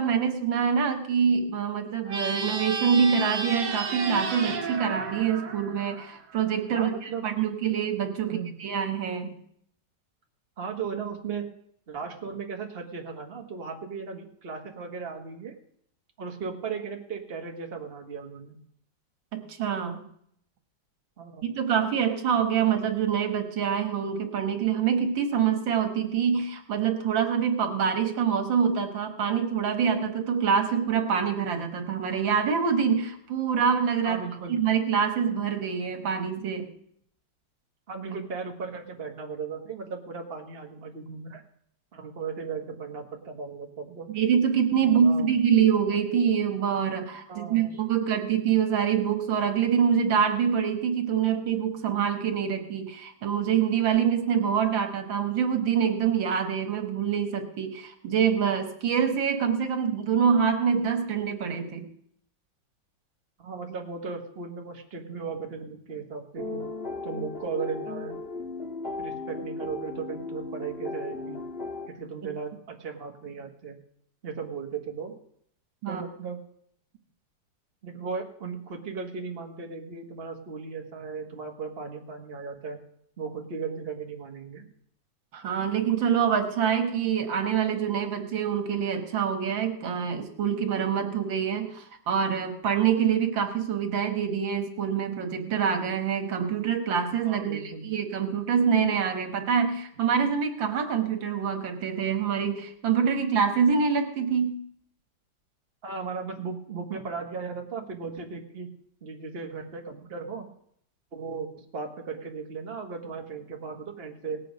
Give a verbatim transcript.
मैंने सुना है ना कि अ, मतलब रिनोवेशन भी करा दिया है, काफी क्लासेस अच्छी करा दी है स्कूल में। प्रोजेक्टर हाँ वगैरह मतलब पढ़ने के लिए बच्चों के लिए हम्म, दिए आए हैं। हाँ जो है ना उसमें लास्ट फ्लोर में कैसा छत जैसा था ना, तो वहाँ पे भी है ना क्लासेस वगैरह आ गई है। और उसके ऊपर एक है ना टेरेस जैसा बना दिया उन्होंने। अच्छा, हाँ। ये तो काफी अच्छा हो गया। मतलब जो नए बच्चे आए हैं उनके पढ़ने के लिए, हमें कितनी समस्या होती थी। मतलब थोड़ा सा भी प- बारिश का मौसम होता था, पानी थोड़ा भी आता था तो क्लास में पूरा पानी भरा जाता था हमारे। याद है वो दिन? पूरा लग रहा हाँ था कि बिल्कुल। हमारी क्लासेस भर गई है पानी से। हाँ बिल्कुल, पैर ऊपर करके बैठना पड़ता था फिर, मतलब पूरा पानी आजू बाजू घूम रहा है। और हमको वैसे ही बैठ के पढ़ना पड़ता था, मतलब सबको। मेरी तो कितनी तो बुक्स भी हाँ। गिली हो गई थी, और जिसमें हाँ होमवर्क करती थी वो सारी बुक्स, और अगले दिन मुझे डांट भी पड़ी थी कि तुमने अपनी बुक संभाल के नहीं रखी। मुझे हिंदी वाली मिस ने बहुत डांटा था। मुझे वो दिन एकदम याद है, मैं भूल नहीं सकती। मुझे स्केल से कम से कम दोनों हाथ में दस डंडे पड़े थे। हाँ, मतलब वो तो स्कूल में वो स्ट्रिक्ट भी हुआ करते थे बुक के हिसाब से कि तुम बुक को अगर है ना रिस्पेक्ट नहीं करोगे तो फिर तुम्हें पढ़ाई कैसे आएगी, इसलिए तुमसे ना अच्छे मार्क्स नहीं आते, ये सब बोलते थे लोग। तो हाँ, मतलब लेकिन वो उन खुद की गलती नहीं मानते थे कि तुम्हारा स्कूल ही ऐसा है, तुम्हारा पूरा पानी पानी आ जाता है। वो खुद की गलती कभी नहीं मानेंगे। हाँ, लेकिन चलो अब अच्छा है कि आने वाले जो नए बच्चे हैं उनके लिए अच्छा हो गया है। अ, स्कूल की मरम्मत हो गई है, और पढ़ने के लिए भी काफी सुविधाएं दे दी हैं। स्कूल में प्रोजेक्टर आ गए हैं, कंप्यूटर क्लासेस हाँ लगने बिल्कुल। लगी है, कंप्यूटर्स नए नए आ गए। पता है हमारे समय कहाँ कंप्यूटर हुआ करते थे? हमारी कंप्यूटर की क्लासेस ही नहीं लगती थी। हाँ हमारा बस बुक बुक में पढ़ा दिया जाता था, फिर बोलते थे कि जि- जिसके घर पे कंप्यूटर हो तो वो उस बात पे करके देख लेना, अगर तुम्हारे फ्रेंड के पास हो तो फ्रेंड से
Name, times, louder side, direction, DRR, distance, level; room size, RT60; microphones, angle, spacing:
voice 1, 0.0-9.4 19.3-20.0 21.4-34.2 34.5-36.7 44.1-61.9 72.2-72.3 75.8-76.0 85.3-104.6, right 7 dB, 85° right, 6 dB, 2.2 m, -25 dB
sound 1, 2.1-6.5, right 4 dB, 65° right, 1.9 m, -33 dB
voice 2, 6.7-7.2 8.2-8.5 10.6-11.4 11.9-15.6 16.2-18.6 21.2-21.5 34.0-34.6 37.9-41.4 41.9-44.1 44.8-45.3 47.3-47.8 63.4-66.6 67.0-68.2 69.0-71.4 71.9-73.8 74.2-75.1 75.9-76.4 77.8-82.8 83.2-84.7 97.2-97.9 105.8-108.7 109.0-110.5 111.1-114.4, right 5 dB, 35° right, 2 dB, 1.8 m, -36 dB
sound 2, 66.4-71.9, left 3 dB, 35° left, 1.9 m, -36 dB
18.5 x 8.6 x 5.2 m, 0.68 s
omnidirectional pair, 2.0 m